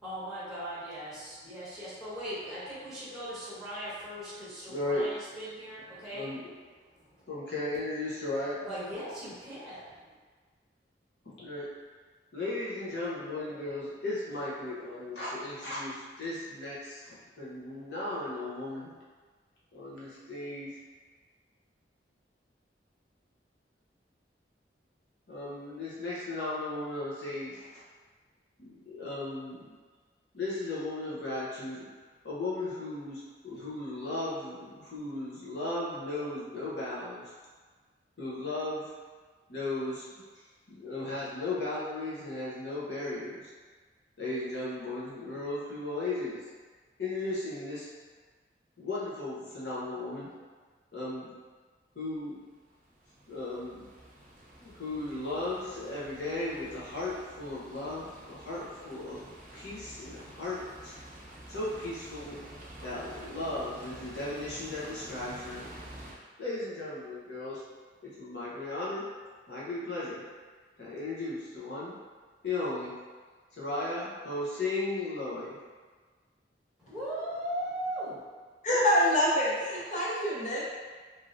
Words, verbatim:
Oh my God, yes, yes, yes. But wait, I think we should go to Soraya first because Soraya's right. been here, okay? Um, okay, introduce Soraya. Well, yes, you can. Right. Ladies and gentlemen, boys and girls, it's my great honor to introduce this next phenomenal woman on the stage. Um, this next phenomenal woman on the stage. Um, this is a woman of gratitude, a woman whose whose love whose love knows no bounds, whose love knows has no boundaries and has no barriers. Ladies and gentlemen, boys and girls, people of all ages, introducing this wonderful, phenomenal woman, um, who um, who loves every day with a heart full of love, a heart full of peace, and a heart so peaceful that love is the definition that describes her. Ladies and gentlemen, boys and girls, it's with my great honor, my great pleasure, that I introduce the one, the only, Soraya Hossein Lowy. Woo! I love it. Thank you, Nick.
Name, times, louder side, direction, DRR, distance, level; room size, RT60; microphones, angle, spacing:
voice 1, 0.0-6.3 6.9-7.2 8.6-10.1 76.8-78.2, right 1 dB, ahead, -12 dB, 0.9 m, -39 dB
voice 2, 4.7-5.1 6.1-6.5 7.3-8.6 11.2-11.7 12.3-18.9 19.7-20.8 25.3-27.8 28.6-29.7 30.3-31.9 32.2-37.2 38.2-38.9 39.5-40.2 40.7-43.5 44.2-46.3 47.0-47.9 48.8-50.3 50.9-51.3 51.9-52.4 53.3-53.8 54.6-59.2 59.5-61.0 61.5-62.4 62.8-65.6 66.4-67.6 68.0-69.0 69.5-70.2 70.8-72.0 72.4-72.9 73.5-75.6, left 2 dB, 70° left, -8 dB, 0.8 m, -36 dB
sound 1, 52.5-66.1, right 1 dB, 50° right, 0.6 m, -49 dB
voice 3, 78.6-80.6, equal, 40° left, -6 dB, 0.7 m, -26 dB
3.1 x 2.6 x 2.6 m, 1.4 s
head